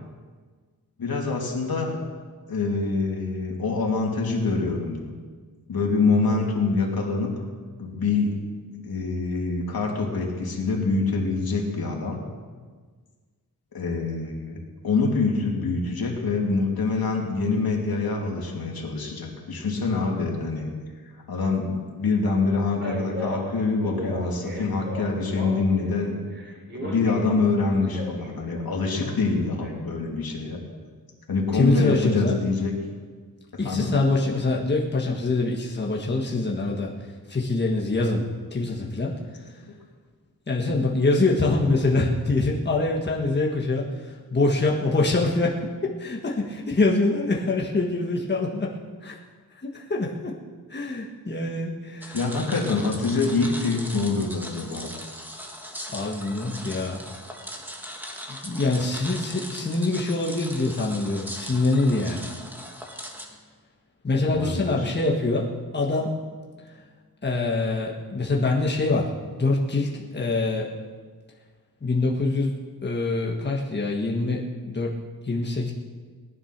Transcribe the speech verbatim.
Biraz aslında, eee, o avantajı görüyorum. Böyle bir momentum yakalanıp bir, eee, kartopu etkisiyle büyütebilecek bir adam. Eee, onu büyütü büyütecek ve muhtemelen yeni medyaya alışmaya çalışacak. Düşünsene abi, hani adam birdenbire Ankara'da kalkıyor, bir bakıyor anasını satayım Hakkari Şemdinli'de bir adam öğrenmiş falan. Hani alışık değil daha böyle bir şeye. Hani komple Twitter açıyor yapacağız mesela. diyecek. X Efendim? hesabı açıyor. Mesela diyor ki paşam size de bir X hesabı açalım. Sizden arada fikirlerinizi yazın. Tweet atın filan. Yani sen bak yazıyor tamam mesela diyelim. Araya bir tane Z kuşağı. Boş yapma boş yapma. Yazıyorlar ya her şey gerizekalı. Yani. Ya hakikaten atlıca iyi bir tweet mi olurdu acaba? Abi nasıl ya? Yani sinir, sinirli bir şey olabilir diye tahmin ediyorum. Sinirlenir yani. Mesela düşünsene bir şey yapıyor. Adam ee, mesela bende şey var. dört cilt ee, bin dokuz yüz ee, kaçtı ya? yirmi dört yirmi sekiz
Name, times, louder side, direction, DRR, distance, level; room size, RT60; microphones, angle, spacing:
voice 1, 1.0-2.0 2.5-5.1 5.7-7.3 7.8-8.4 8.7-12.2 13.7-14.6 14.8-20.7 21.3-26.2 26.7-30.6 31.3-32.7 33.6-33.9 52.1-54.9 64.2-64.9, left 3 dB, 75° left, -1 dB, 2.9 m, -25 dB
Male speech man speaking, 22.8-26.0 26.3-29.7, equal, 30° right, 3.4 m, -36 dB
voice 2, 31.5-32.4 33.6-36.9 37.3-38.2 38.5-39.2 40.5-45.5 45.8-48.7 49.0-49.2 49.7-50.3 50.7-52.2 55.9-57.0 58.3-62.3 64.0-66.1 67.2-70.7 71.8-72.5 72.8-75.0 75.2-75.7, left 2 dB, 30° left, -2 dB, 1.5 m, -24 dB
sound 1, 52.0-63.3, equal, 5° right, 1.6 m, -39 dB
18.0 x 11.0 x 6.0 m, 1.5 s
wide cardioid pair, 160°, 37 cm